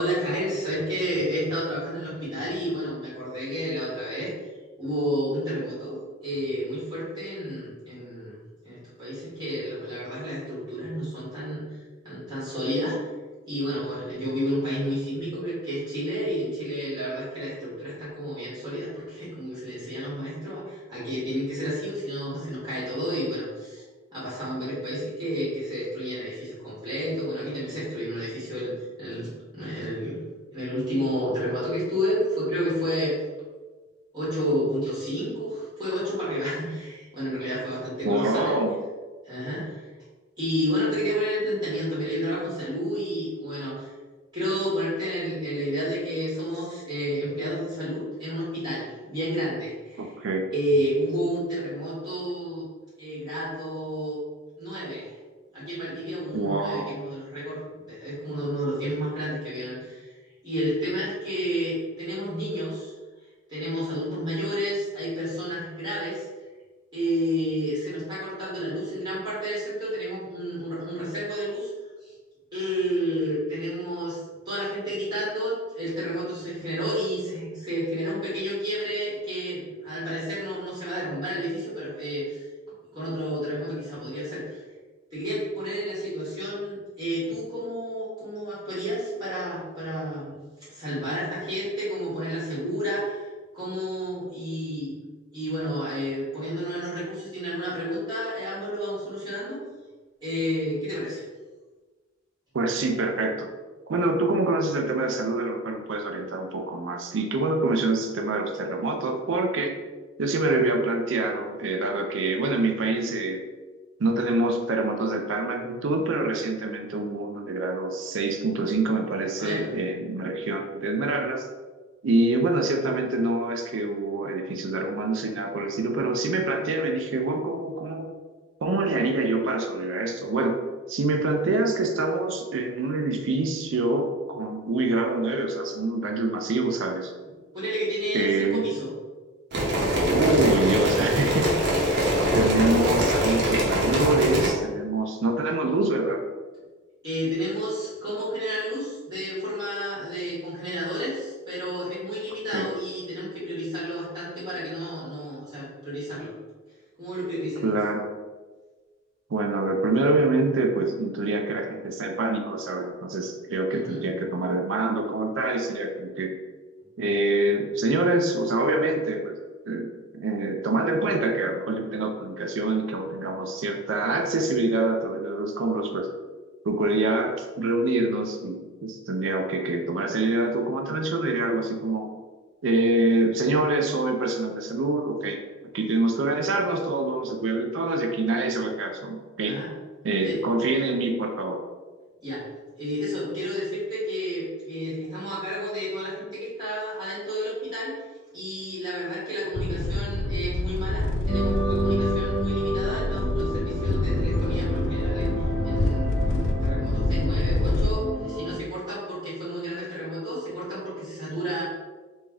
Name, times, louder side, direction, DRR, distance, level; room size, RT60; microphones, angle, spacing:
voice 1, 0.0-4.5 4.8-8.4 8.6-11.7 12.0-13.1 13.4-23.8 24.1-28.7 29.0-33.2 34.1-38.6 39.2-39.9 40.4-43.9 44.3-50.2 50.5-52.7 53.0-54.2 54.6-55.2 55.5-60.1 60.4-62.9 63.5-66.3 66.9-71.7 72.0-72.1 72.5-74.2 74.4-82.4 82.9-84.6 85.1-90.4 90.7-95.0 95.3-99.6 100.2-101.2 119.4-119.7 137.5-138.9 147.0-156.3 157.0-157.7 163.7-164.0 189.4-189.7 190.2-190.4 192.2-192.4 192.8-197.9 198.3-211.6, equal, 20° right, -10 dB, 1.3 m, -31 dB
voice 2, 38.0-38.7 50.0-50.4 56.3-56.9 102.5-103.5 103.9-109.7 110.2-113.4 114.0-121.5 122.0-128.1 128.6-130.6 130.9-137.1 138.1-138.6 140.1-141.6 142.3-146.2 152.5-152.7 157.6-158.1 159.3-166.3 167.0-169.4 169.7-169.9 170.1-176.1 176.6-182.1 182.6-185.4 185.7-189.5 190.0-191.6, right 2 dB, 75° right, 4 dB, 0.4 m, -25 dB
sound 1, 139.5-144.5, equal, 60° right, 0.8 m, -23 dB
sound 2, 199.5-207.9, left 2 dB, 65° left, 0.4 m, -26 dB
sound 3, 201.3-208.6, right 1 dB, ahead, 0.8 m, -30 dB
3.2 x 2.6 x 3.4 m, 1.3 s
head